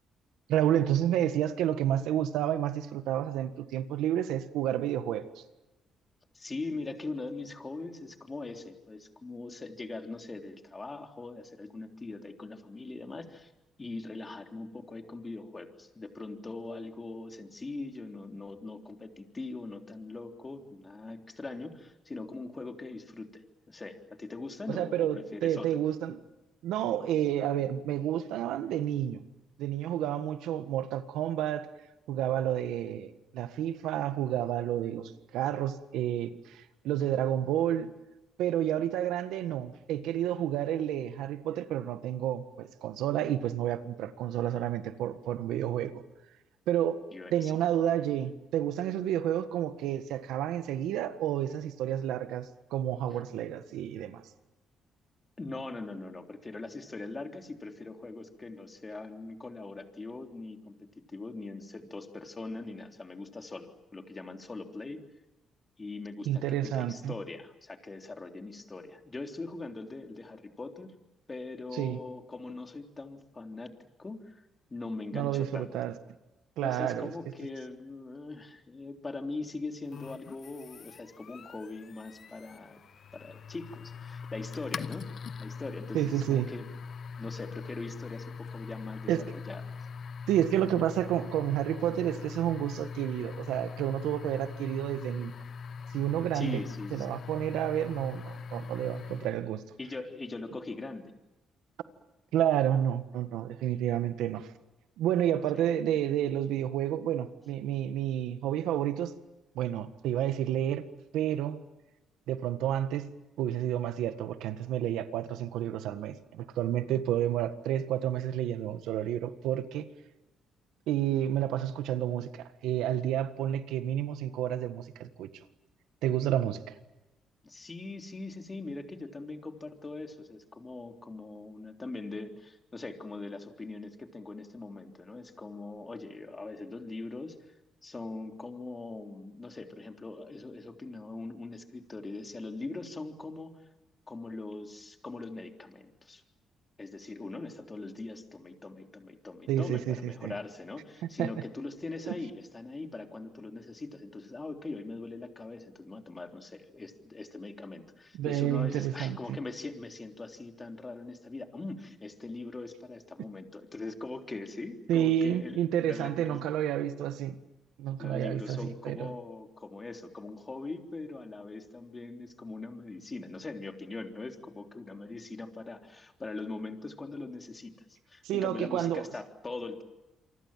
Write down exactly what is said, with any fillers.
Raúl, entonces me decías que lo que más te gustaba y más disfrutabas hacer en tus tiempos libres es jugar videojuegos. Sí, mira que uno de mis hobbies es como ese, es como se- llegar, no sé, del trabajo, de hacer alguna actividad ahí con la familia y demás, y relajarme un poco ahí con videojuegos. De pronto algo sencillo, no, no, no competitivo, no tan loco, nada extraño, sino como un juego que disfrute. No sé, ¿a ti te O gustan o, sea, o pero prefieres ¿te, te otro? gustan? No, eh, a ver, me gustaban de niño. De niño jugaba mucho Mortal Kombat, jugaba lo de la FIFA, jugaba lo de los carros, eh, los de Dragon Ball, pero ya ahorita grande no. He querido jugar el de Harry Potter, pero no tengo pues consola y pues no voy a comprar consola solamente por, por un videojuego. Y Pero tenía una buenísimo. duda allí. ¿Te gustan esos videojuegos como que se acaban enseguida o esas historias largas como Hogwarts Legacy y demás? No, no, no, no, no. Prefiero las historias largas y prefiero juegos que no sean colaborativos, ni competitivos, ni en se- dos personas, ni nada. O sea, me gusta solo, lo que llaman solo play, y me gusta que tenga Interesante. historia, o sea, que desarrollen historia. Yo estuve jugando el de, el de Harry Potter, pero Sí, como no soy tan fanático, no me no lo engancho tanto. disfrutaste. No sé, es Claro, es como que que es- eh, para mí sigue siendo algo, o sea, es como un hobby más para, para chicos. La historia, ¿no? La historia. sí, Entonces sí, es como sí. que, no sé, prefiero historias un poco ya más Es que, desarrolladas. sí, es que lo que pasa con, con Harry Potter es que eso es un gusto adquirido, o sea, que uno tuvo que haber adquirido desde niño. Si uno Sí, grande sí, se la va a sí. poner a ver, no, no, no, no le va a encontrar el gusto. Y yo, y yo lo cogí grande. Claro, no, no, no, definitivamente no. Bueno, y aparte de, Sí. de- de los videojuegos, bueno, mi, mi, mi hobby favorito es, bueno, te iba a decir leer, pero de pronto antes hubiese sido más cierto, porque antes me leía cuatro o cinco libros al mes. Actualmente puedo demorar tres, cuatro meses leyendo un solo libro porque eh, me la paso escuchando música. Eh, al día ponle que mínimo cinco horas de música escucho. ¿Te gusta la música? Sí, sí, sí, sí, mira que yo también comparto eso, o sea, es como, como una también de, no sé, como de las opiniones que tengo en este momento, ¿no? Es como, oye, a veces los libros son como, no sé, por ejemplo, eso, eso opinaba un, un escritor y decía, los libros son como, como los, como los medicamentos. Es decir, uno no está todos los días, tome y tome y tome y tome y Sí, sí, tome sí, para sí, sí. mejorarse, ¿no? Sino que tú los tienes ahí, están ahí para cuando tú los necesitas. Entonces, ah, ok, hoy me duele la cabeza, entonces me voy a tomar, no sé, este, este medicamento. Entonces Ve uno a veces, ay, como que interesante. me, sien- me siento así tan raro en esta vida. Mm, este libro es para este momento. Entonces, como que sí, como que Sí, el- la le- interesante, nunca lo había visto así. Nunca lo los había libros visto así, son pero como, como eso, como un hobby, pero a la vez también es como una medicina. No sé, en mi opinión, ¿no? Es como que una medicina para, para los momentos cuando los necesitas. En sino cambio, que la música cuando, está todo el tiempo.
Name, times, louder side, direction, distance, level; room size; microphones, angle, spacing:
voice 1, 0.5-5.3 24.7-26.2 26.6-29.2 29.6-31.7 32.1-37.9 38.4-46.0 46.7-47.0 47.3-54.2 66.2-67.1 71.7-72.0 75.1-75.9 76.6-77.1 85.9-86.5 89.1-89.2 90.3-95.3 95.9-96.6 96.9-99.6 102.3-104.5 105.0-109.1 109.5-110.9 111.1-111.6 112.3-113.1 113.4-119.9 120.9-125.3 126.0-126.6 149.5-150.3 151.2-151.3 152.1-152.2 158.2-159.4 164.9-167.4 167.8-168.6 168.8-169.0 178.2-179.0, right 11 dB, 90° right, 1.6 m, -30 dB
voice 2, 6.3-13.5 13.8-23.4 23.7-25.8 47.1-47.5 55.4-60.8 61.1-65.0 65.8-70.9 71.3-73.7 74.0-74.4 74.7-75.7 76.6-82.8 83.1-85.1 85.4-86.7 87.2-89.1 89.5-89.6 96.3-97.2 99.8-101.1 105.5-105.7 127.4-137.4 137.8-143.6 144.1-146.2 146.8-165.6 165.9-166.5 168.0-177.7 178.1-179.8, left 3 dB, 25° left, 3.5 m, -41 dB
sound 1, 79.9-99.5, left 5 dB, 55° left, 1.0 m, -42 dB
28.0 x 24.5 x 7.5 m
cardioid pair, 90°, 0 cm